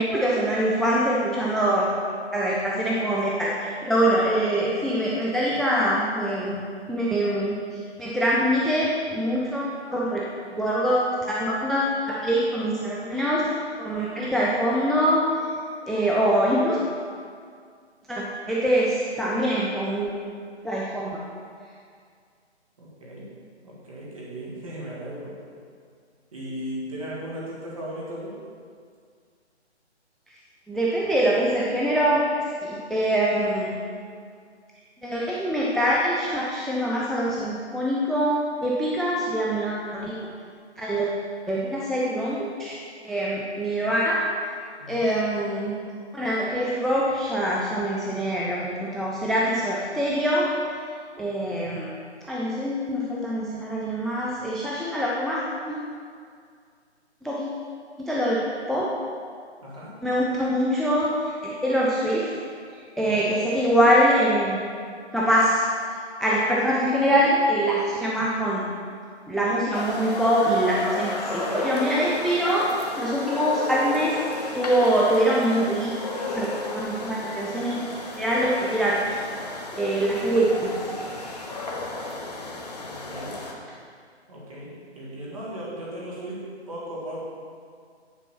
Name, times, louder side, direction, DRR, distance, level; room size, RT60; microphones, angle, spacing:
voice 1, 0.0-1.9 2.3-6.6 6.9-10.2 10.5-13.5 13.8-15.5 15.9-16.8 18.1-20.1 20.6-21.2 30.7-32.3 32.6-33.8 35.0-40.2 40.8-41.1 41.5-42.8 43.0-44.3 44.9-45.7 46.1-50.5 51.2-51.9 52.3-55.9 57.2-57.6 58.0-58.4 58.7-58.9 60.0-62.3 62.7-64.6 65.1-65.7 66.2-68.7 69.3-74.2 74.5-75.9 76.2-76.5 76.7-77.9 78.1-79.2 79.7-80.7, equal, ahead, -5 dB, 0.3 m, -24 dB
voice 2, 22.8-23.3 23.6-25.4 26.3-28.4 44.8-45.1 59.6-60.0 63.0-63.3 82.9-83.4 84.3-86.4 86.7-87.3, equal, 30° right, -5 dB, 1.8 m, -36 dB
sound 1, 69.7-83.5, left 2 dB, 35° left, 0.9 m, -33 dB
9.7 x 4.1 x 5.8 m, 2.1 s
hypercardioid pair, 175°, 34 cm